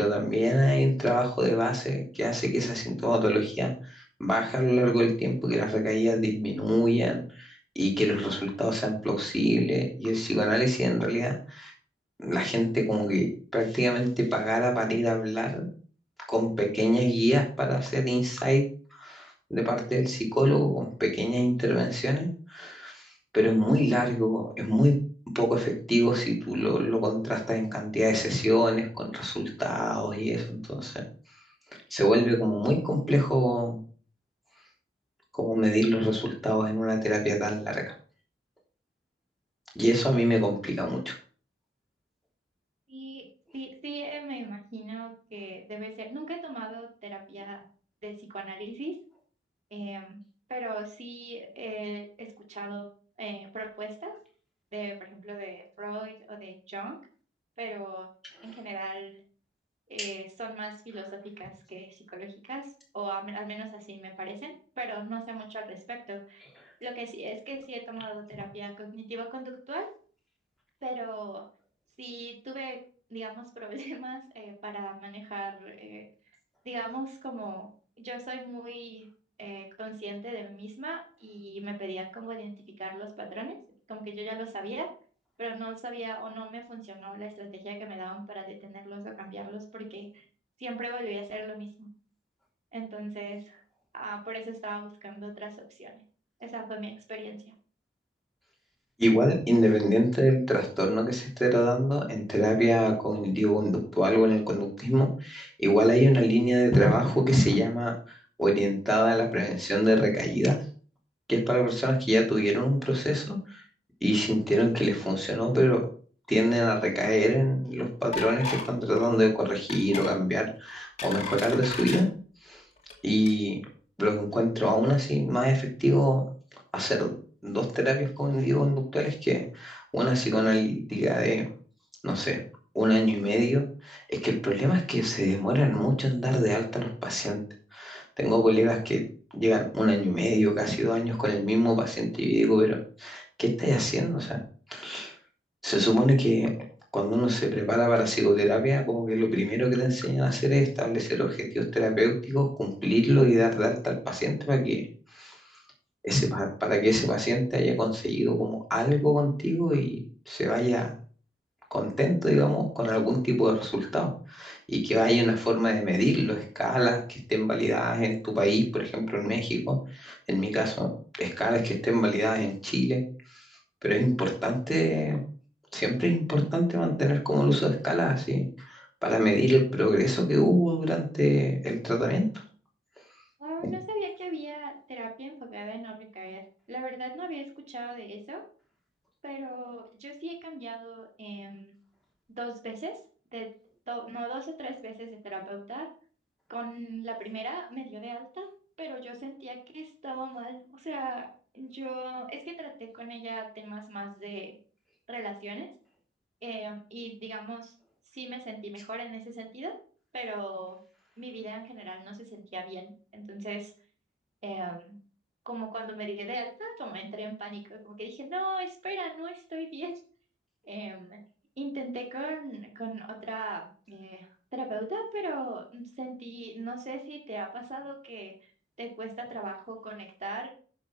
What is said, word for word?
Pero también hay un trabajo de base que hace que esa sintomatología baje a lo largo del tiempo, que las recaídas disminuyan y que los resultados sean plausibles. Y el psicoanálisis, en realidad, la gente como que prácticamente pagara para ir a hablar con pequeñas guías para hacer insight de parte del psicólogo, con pequeñas intervenciones, pero es muy largo, es muy poco efectivo si tú lo, lo contrastas en cantidad de sesiones, con resultados y eso. Entonces se vuelve como muy complejo como medir los resultados en una terapia tan larga. Y eso a mí me complica mucho. Sí, sí, sí, eh, me imagino que debe ser. Nunca he tomado terapia de psicoanálisis, em, pero sí he escuchado eh, propuestas de, por ejemplo, de Freud o de Jung, pero en general eh, son más filosóficas que psicológicas, o a- al menos así me parecen, pero no sé mucho al respecto. Lo que sí es que sí he tomado terapia cognitivo-conductual, pero sí tuve, digamos, problemas eh, para manejar, eh, digamos, como yo soy muy eh, consciente de mí misma y me pedían como identificar los patrones, como que yo ya lo sabía, pero no sabía o no me funcionó la estrategia que me daban para detenerlos o cambiarlos porque siempre volví a hacer lo mismo. Entonces, ah, por eso estaba buscando otras opciones. Esa fue mi experiencia. Igual, independiente del trastorno que se esté tratando, en terapia cognitivo-conductual o en el conductismo, igual hay una línea de trabajo que se llama orientada a la prevención de recaídas, que es para personas que ya tuvieron un proceso y sintieron que les funcionó, pero tienden a recaer en los patrones que están tratando de corregir o cambiar o mejorar de su vida. Y los encuentro aún así más efectivo hacer dos terapias cognitivo-conductuales que una psicoanalítica de, no sé, un año y medio. Es que el problema es que se demoran mucho en dar de alta a los pacientes. Tengo colegas que llegan un año y medio, casi dos años con el mismo paciente y yo digo, pero ¿qué estáis haciendo? O sea, se supone que cuando uno se prepara para psicoterapia, como que lo primero que te enseñan a hacer es establecer objetivos terapéuticos, cumplirlos y dar de alta al paciente para que ese, pa- para que ese paciente haya conseguido como algo contigo y se vaya contento, digamos, con algún tipo de resultado. Y que haya una forma de medirlo, escalas que estén validadas en tu país, por ejemplo en México, en mi caso, escalas que estén validadas en Chile, pero es importante, siempre es importante mantener como el uso de escalas así, para medir el progreso que hubo durante el tratamiento. Wow, no sabía que había terapia enfocada en no recaer. La verdad no había escuchado de eso, pero yo sí he cambiado em, dos veces, de, do- no, dos o tres veces de terapeuta. Con la primera me dio de alta, pero yo sentía que estaba mal. O sea, yo es que traté con ella temas más de relaciones em, y digamos, sí me sentí mejor en ese sentido, pero mi vida en general no se sentía bien. Entonces em, como cuando me di de alta, como entré en pánico, como que dije, no, espera, no estoy bien. Em, Intenté con, con otra eh, terapeuta, pero sentí, no sé si te ha pasado que te cuesta trabajo conectar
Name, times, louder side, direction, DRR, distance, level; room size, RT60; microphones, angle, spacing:
voice 1, 0.0-11.7 12.2-13.3 13.5-15.7 16.3-18.6 19.0-23.1 23.3-24.9 25.3-31.0 31.9-33.8 35.3-37.9 39.7-41.1 60.0-60.1 99.0-110.6 111.3-113.6 114.0-115.8 116.3-122.1 122.4-122.6 123.0-123.5 124.0-126.2 126.7-127.1 127.4-131.4 132.0-132.4 132.7-137.4 137.7-139.0 139.3-144.4 144.7-145.1 145.6-146.5 146.9-154.8 155.1-155.4 156.0-160.0 160.3-160.9 161.7-170.9 171.2-173.0 173.3-173.4 173.8-175.2 175.7-182.2, equal, ahead, -1 dB, 3.3 m, -25 dB
voice 2, 42.9-43.3 43.5-47.6 48.0-48.9 49.7-50.2 50.5-52.9 53.2-54.2 54.7-57.0 57.6-58.1 58.4-59.2 59.9-62.7 62.9-66.4 66.8-69.9 70.8-71.4 72.0-72.8 73.1-76.1 76.6-77.7 78.0-79.1 79.4-83.6 83.9-84.9 85.4-90.2 90.6-91.9 92.7-93.6 93.9-95.9 96.4-97.4 183.4-186.4 186.7-188.4 189.2-191.8 192.4-193.0 193.3-193.5 193.9-195.9 196.5-198.5 198.8-201.3 201.5-204.5 205.1-205.7 206.4-207.7 208.1-209.7 210.1-210.8 211.2-213.7 214.4-215.0 215.5-219.9 220.6-221.2 221.6-228.3 228.8-230.5, right 2 dB, 40° right, 2 dB, 2.2 m, -38 dB
sound 1, 118.1-118.7 119.0-119.2 119.7-120.2 120.7-122.0 122.8-122.9 123.3-123.4, left 4 dB, 35° left, 2.3 m, -34 dB
10.5 x 7.1 x 4.7 m, 0.39 s
head